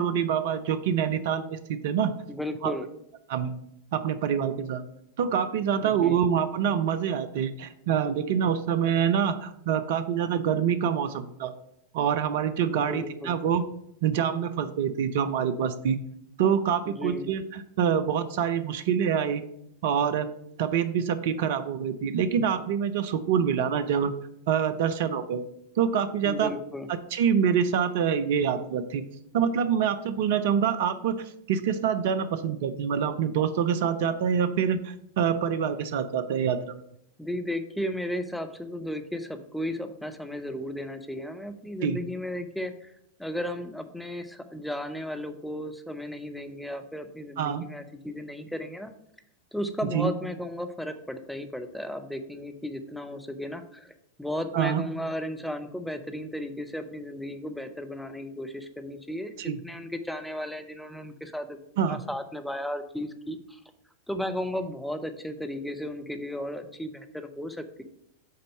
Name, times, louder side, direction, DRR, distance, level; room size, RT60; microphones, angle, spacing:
voice 1, 0.0-2.1 2.6-2.7 3.3-3.5 3.9-4.8 5.2-11.5 11.9-13.6 14.0-16.0 16.4-19.4 19.8-20.3 20.6-24.1 24.5-25.4 25.8-26.5 27.1-29.0 29.3-36.8 41.8-42.0 47.4-47.6 49.9-50.1 54.5-54.8 59.4-59.6 61.8-62.0, right 8 dB, 50° right, 11 dB, 0.5 m, -26 dB
voice 2, 2.3-2.9 5.7-6.2 12.8-13.4 16.8-17.3 26.2-26.9 37.2-42.9 43.2-48.9 49.5-59.3 59.6-61.6 61.9-63.6 64.1-67.8, left 1 dB, ahead, 6 dB, 0.6 m, -35 dB
6.6 x 4.1 x 5.4 m, 0.74 s
figure-of-eight pair, 90°, 0 cm